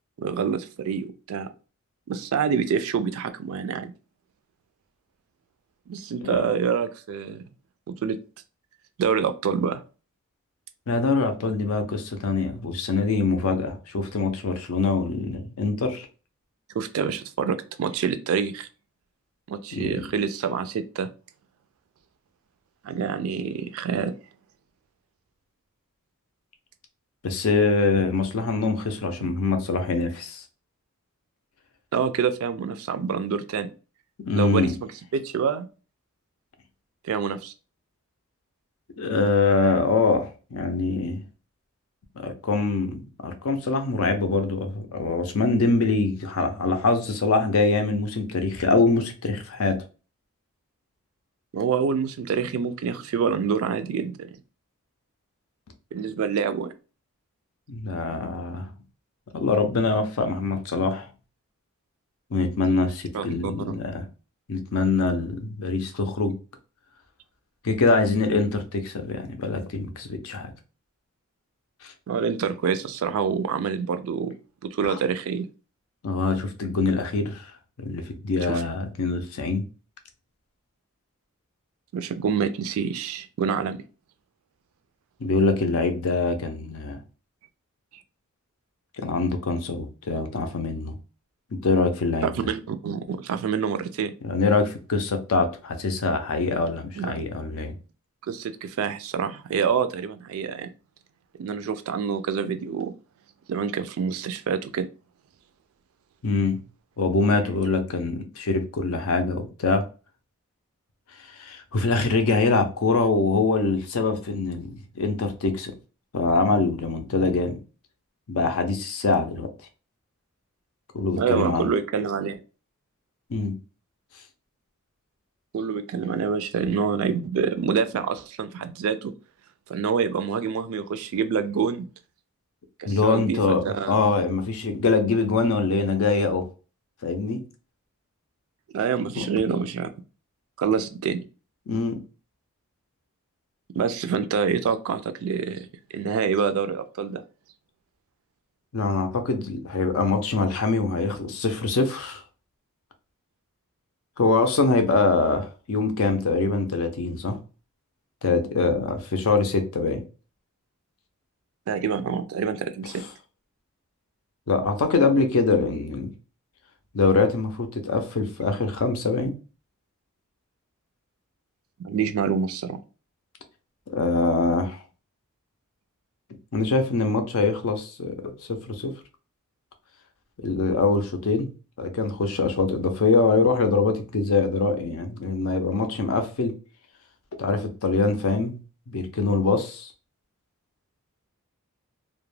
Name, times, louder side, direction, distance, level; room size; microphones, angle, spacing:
voice 1, 0.2-1.5 2.1-3.9 5.9-7.4 7.9-8.2 9.0-9.8 16.7-18.7 19.5-21.1 22.8-24.1 29.2-29.3 31.9-33.7 34.3-34.7 35.1-35.7 37.0-37.5 51.5-54.3 55.9-56.7 63.1-63.8 72.1-74.3 74.6-75.5 78.4-78.6 81.9-83.8 92.2-94.1 97.0-97.2 98.3-100.7 101.4-102.9 103.5-104.9 121.2-122.4 125.5-129.1 129.7-131.9 132.8-133.9 138.7-139.9 140.6-141.2 143.8-145.7 145.9-147.2 161.7-163.0 171.8-172.8, right 6 dB, 70° right, 0.3 m, -26 dB
voice 2, 10.9-16.1 19.7-20.1 27.2-30.4 34.2-34.7 39.0-41.2 42.2-49.8 57.7-58.7 59.3-61.1 62.3-64.0 64.5-66.4 67.6-70.5 71.8-71.9 74.9-75.0 76.0-77.4 77.8-79.6 85.2-87.0 89.0-91.0 91.5-92.4 94.2-97.7 106.2-106.6 107.0-109.8 111.4-115.7 116.1-117.6 118.3-119.5 120.9-121.7 123.3-123.6 132.9-133.6 133.9-136.5 137.0-137.4 139.2-139.3 141.7-142.0 148.7-152.2 154.2-157.4 158.2-160.0 164.5-166.1 166.9-169.3 173.9-174.8 176.5-178.9 180.4-181.5 181.8-186.5 187.4-188.6 188.9-189.9, left 3 dB, 70° left, 0.5 m, -24 dB
2.3 x 2.1 x 3.1 m
head